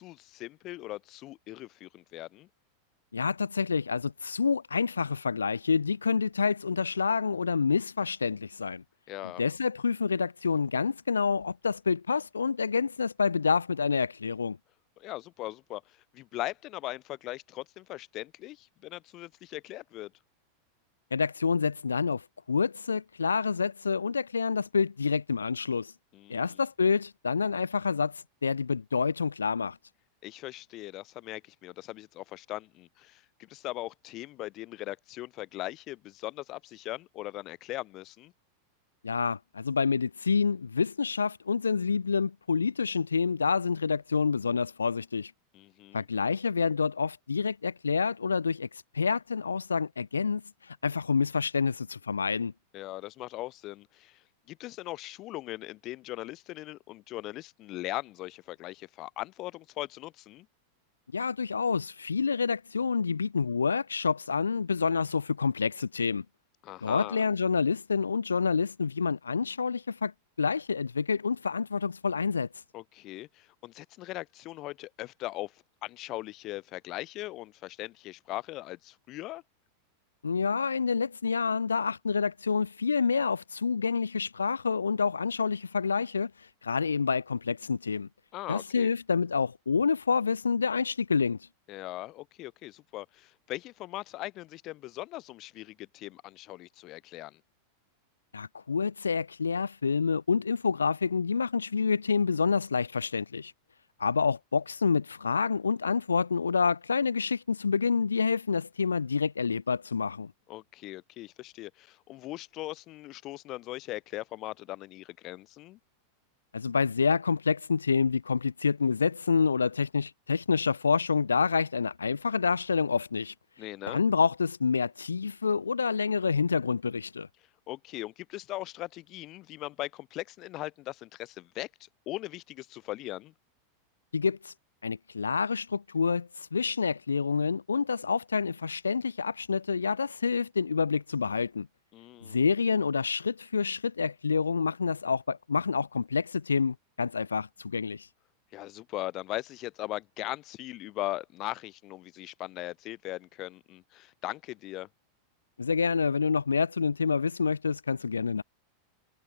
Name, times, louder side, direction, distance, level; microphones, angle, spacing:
voice 1, 0.0-2.5 9.1-9.4 15.0-20.1 26.1-26.4 30.2-38.3 45.5-46.0 52.7-54.2 54.5-60.5 66.6-67.2 72.7-79.4 88.3-88.9 91.7-97.4 110.5-115.8 123.6-124.0 127.7-131.7 132.1-133.3 141.9-142.4 148.5-154.9, left 17 dB, 35° left, 4.2 m, -39 dB
voice 2, 3.1-8.8 9.4-14.6 21.1-25.9 26.3-29.8 39.0-45.3 45.9-52.5 61.1-66.2 66.8-70.1 70.4-72.6 80.2-88.1 88.5-91.5 98.3-103.5 104.0-110.3 116.5-127.3 134.1-134.5 134.8-141.7 142.2-148.1 155.6-158.4, left 5 dB, 75° left, 1.0 m, -28 dB
figure-of-eight pair, 90°, 0 cm